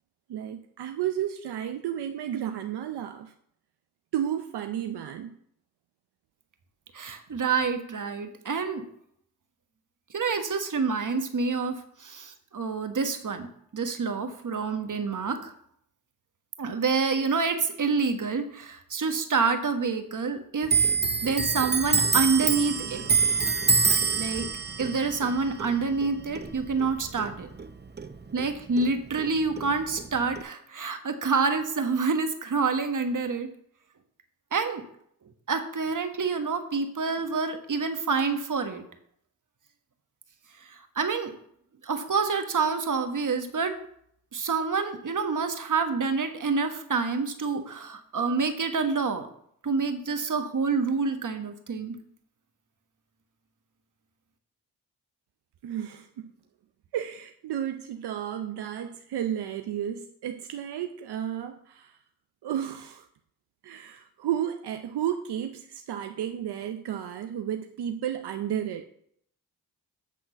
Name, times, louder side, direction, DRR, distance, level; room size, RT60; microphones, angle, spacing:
voice 1, 0.3-3.3 4.1-5.4 55.6-56.3 56.9-62.0 62.4-63.1 63.6-68.9, right 10 dB, 80° right, 7 dB, 0.6 m, -32 dB
voice 2, 6.9-8.9 10.1-13.5 13.7-15.5 16.6-21.0 21.2-23.0 24.2-24.5 24.8-27.5 28.3-33.5 34.5-34.8 35.5-38.8 40.6-41.4 41.8-43.8 44.3-49.3 49.6-52.0, right 4 dB, 50° right, 7 dB, 1.3 m, -27 dB
Clock, 20.7-27.7 28.0-29.3 29.6-30.4, right 5 dB, 25° right, 0.7 m, -26 dB
8.6 x 3.8 x 6.4 m, 0.68 s
supercardioid pair, 45°, 39 cm